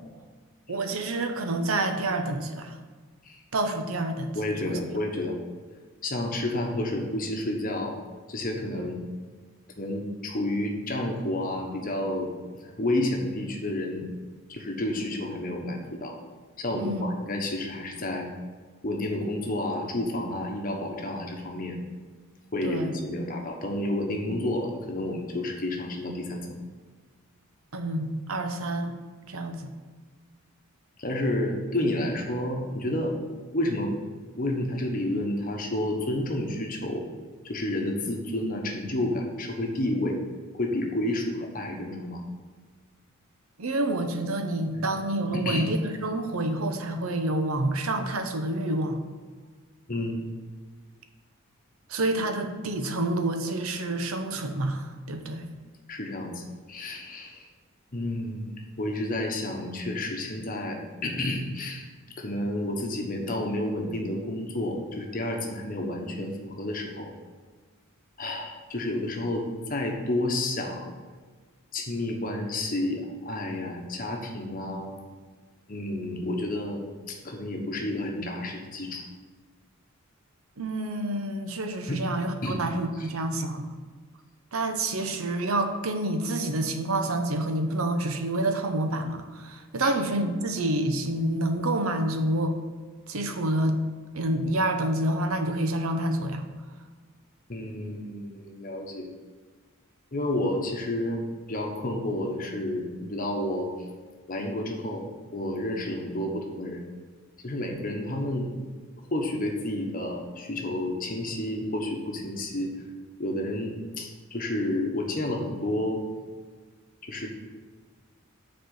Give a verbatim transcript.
我其实可能在第二等级吧，倒数第二等级，我也觉得，我也觉得，像吃饭、喝水、呼吸、睡觉这些，可能可能处于战火啊比较危险的地区的人，就是这个需求还没有满足到。像我们的话，应该其实还是在稳定的工作啊、住房啊、医疗保障啊这方面会有一些没有达到。等有稳定工作了，可能我们就是可以上升到第三层。嗯，二三这样子。但是对你来说，你觉得为什么为什么他这个理论他说尊重需求就是人的自尊啊、成就感、社会地位会比归属和爱更重要？因为我觉得你当你有了稳定的生活以后，才会有往上探索的欲望，嗯，所以它的底层逻辑是生存嘛，对不对？是这样子。嗯，我一直在想，确实现在可能我自己没当我没有稳定的工作，就是第二层还没有完全符合的时候，就是有的时候再多想亲密关系、爱呀、家庭啊，嗯，我觉得可能也不是一个很扎实的基础。嗯，确实是这样，有很多男生都是这样想，但其实要跟你自己的情况相结合，你不能只是一味的套模板嘛。就当你觉得你自己已经能够满足基础的嗯一二等级的话，那你就可以向上探索呀。嗯，了解。因为我其实比较困惑的是，你知道我来英国之后，我认识了很多不同的人。其实每个人他们或许对自己的需求清晰，或许不清晰。有的人就是我见了很多，就是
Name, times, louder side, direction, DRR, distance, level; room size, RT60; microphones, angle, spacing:
voice 1, 0.7-2.8 3.5-4.4 4.6-4.8 16.7-17.1 22.6-23.0 27.7-29.0 29.3-29.7 43.6-49.0 51.9-55.4 80.6-83.7 84.5-92.6 93.1-93.8 94.1-96.5, right 1 dB, 70° right, 6 dB, 0.8 m, -28 dB
voice 2, 4.3-5.3 6.0-8.0 8.3-9.0 9.8-12.3 12.6-14.1 14.5-16.2 16.6-18.3 18.8-21.8 22.5-26.5 31.0-33.1 33.5-33.9 34.3-37.0 37.4-40.2 40.6-42.2 44.8-44.9 45.3-45.6 49.9-50.2 55.9-57.5 57.9-58.4 58.8-61.9 62.2-67.1 68.2-70.9 71.7-74.9 75.7-79.0 81.9-82.0 82.4-82.6 83.0-83.1 89.8-89.9 97.5-99.1 100.1-103.7 104.3-105.1 105.3-106.9 107.4-108.5 109.1-112.7 113.2-116.0 117.0-117.3, left 1 dB, 40° left, 2 dB, 1.0 m, -30 dB
6.5 x 4.3 x 6.5 m, 1.4 s
head